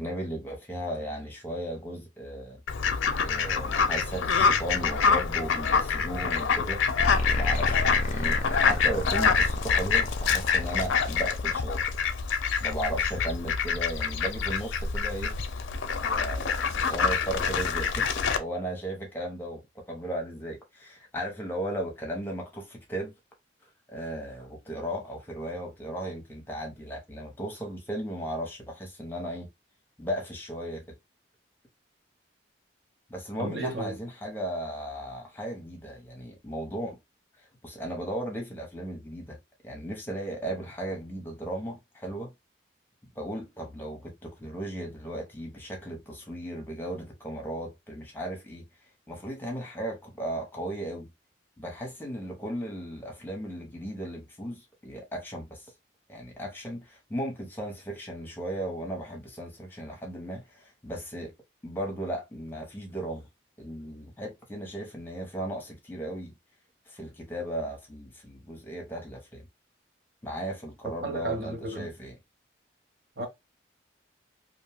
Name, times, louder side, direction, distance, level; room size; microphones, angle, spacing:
voice 1, 0.0-2.6 3.2-6.8 7.3-11.8 12.6-15.3 16.0-23.1 23.9-29.5 30.0-30.9 33.1-37.0 37.6-39.4 39.6-42.3 43.2-48.7 49.1-51.1 51.6-55.7 56.1-61.3 61.6-63.3 63.6-66.3 66.9-69.4 70.2-72.2, right 1 dB, 10° left, 0.8 m, -36 dB
Fowl, 2.7-18.4, left 6 dB, 90° left, 0.5 m, -26 dB
sound 1, 7.0-12.0, left 1 dB, 35° left, 0.4 m, -31 dB
voice 2, 33.4-34.0 71.0-71.9 73.2-73.3, right 2 dB, 55° right, 0.7 m, -33 dB
2.6 x 2.2 x 3.3 m
head